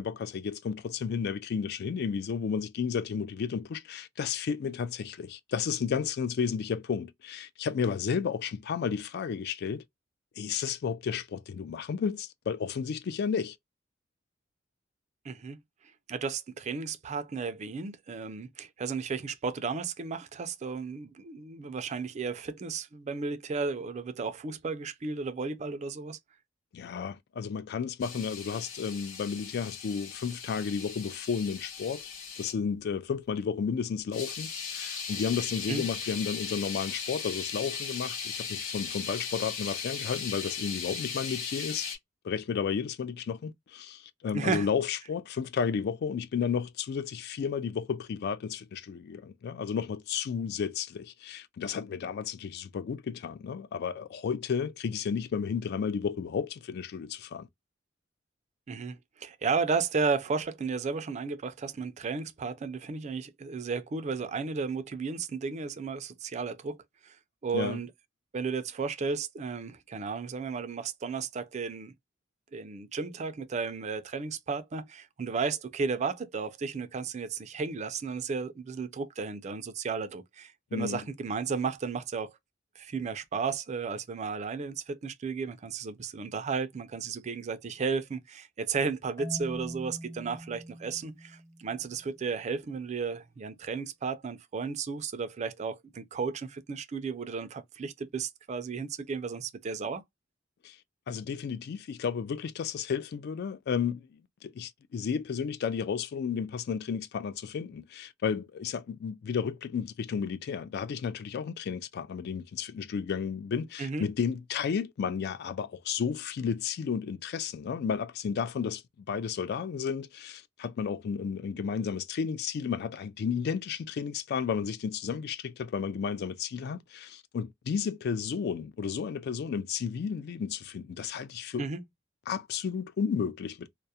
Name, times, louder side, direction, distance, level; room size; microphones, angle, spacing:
voice 1, 0.0-9.8 10.4-13.6 26.7-32.1 32.4-42.0 42.2-57.5 67.5-67.8 80.7-81.0 100.6-100.8 101.1-118.8 119.1-131.6 132.3-133.7, left 6 dB, 55° left, 0.3 m, -32 dB
voice 2, 15.2-15.6 16.1-26.2 35.7-35.8 44.3-44.7 58.7-66.8 67.0-67.2 67.4-67.9 68.3-71.9 72.5-82.3 82.8-100.0 113.8-114.0 131.6-131.8, right 5 dB, 35° right, 0.3 m, -34 dB
sound 1, 28.0-32.5 34.1-42.0, left 6 dB, 75° left, 0.7 m, -38 dB
Marimba xylophone, 89.2-92.2, equal, 15° left, 0.8 m, -43 dB
2.3 x 2.0 x 2.7 m
head